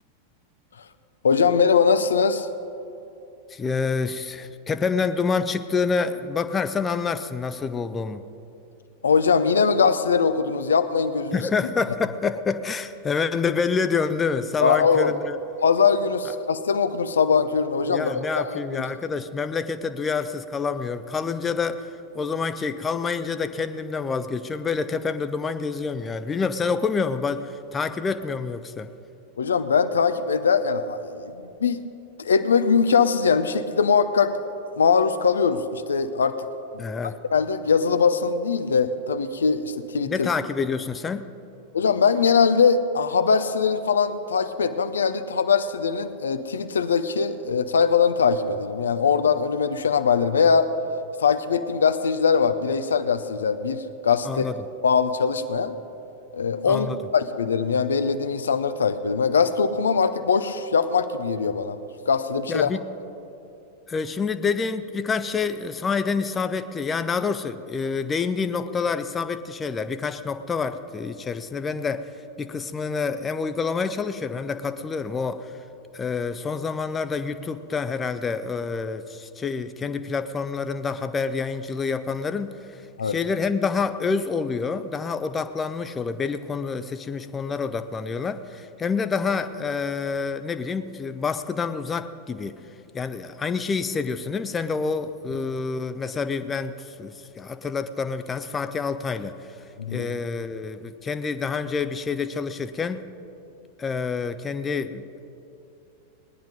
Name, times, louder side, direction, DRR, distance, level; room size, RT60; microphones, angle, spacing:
voice 1, 1.2-2.5 9.0-11.4 14.6-15.1 15.6-18.8 29.4-31.3 31.6-31.8 32.2-34.4 34.8-36.4 37.3-40.3 41.7-50.7 51.2-54.5 54.8-55.8 56.3-56.9 57.1-61.8 62.1-62.7 83.0-83.2 99.8-100.1, left 5 dB, 70° left, 10 dB, 0.6 m, -21 dB
voice 2, 3.5-8.2 11.3-15.4 17.9-28.9 36.8-37.2 40.0-41.2 54.2-54.5 56.7-57.0 62.5-62.8 63.9-72.1 72.4-75.5 75.9-92.6 92.9-99.4 99.9-103.0 103.8-105.2, left 5 dB, 20° left, 11 dB, 0.6 m, -27 dB
19.0 x 10.5 x 5.2 m, 2.7 s
figure-of-eight pair, 90°, 0 cm